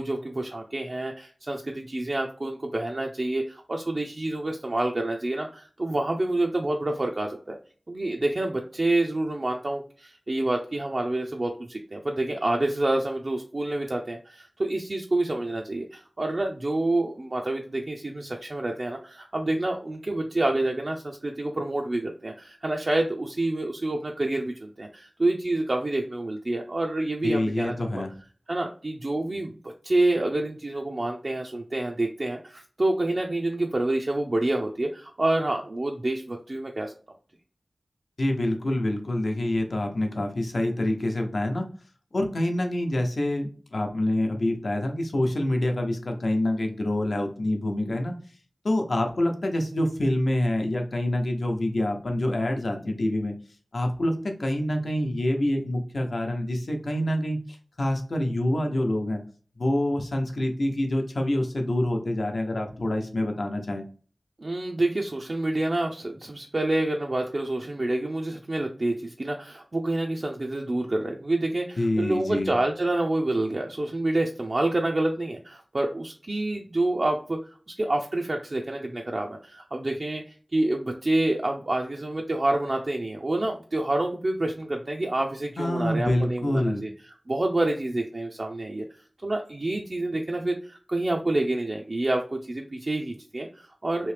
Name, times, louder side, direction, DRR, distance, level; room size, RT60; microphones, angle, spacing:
voice 1, 0.0-7.6 7.9-28.0 28.5-29.6 29.8-36.9 64.4-86.9 87.3-88.8 89.2-94.1, right 2 dB, 50° right, 1 dB, 0.4 m, -28 dB
voice 2, 27.2-28.1 38.2-41.6 42.1-48.1 48.6-53.3 53.7-59.2 59.6-63.8 71.8-72.5 85.6-86.9, left 1 dB, 75° left, 3 dB, 0.7 m, -26 dB
3.1 x 2.8 x 3.3 m, 0.41 s
wide cardioid pair, 75°, 0 cm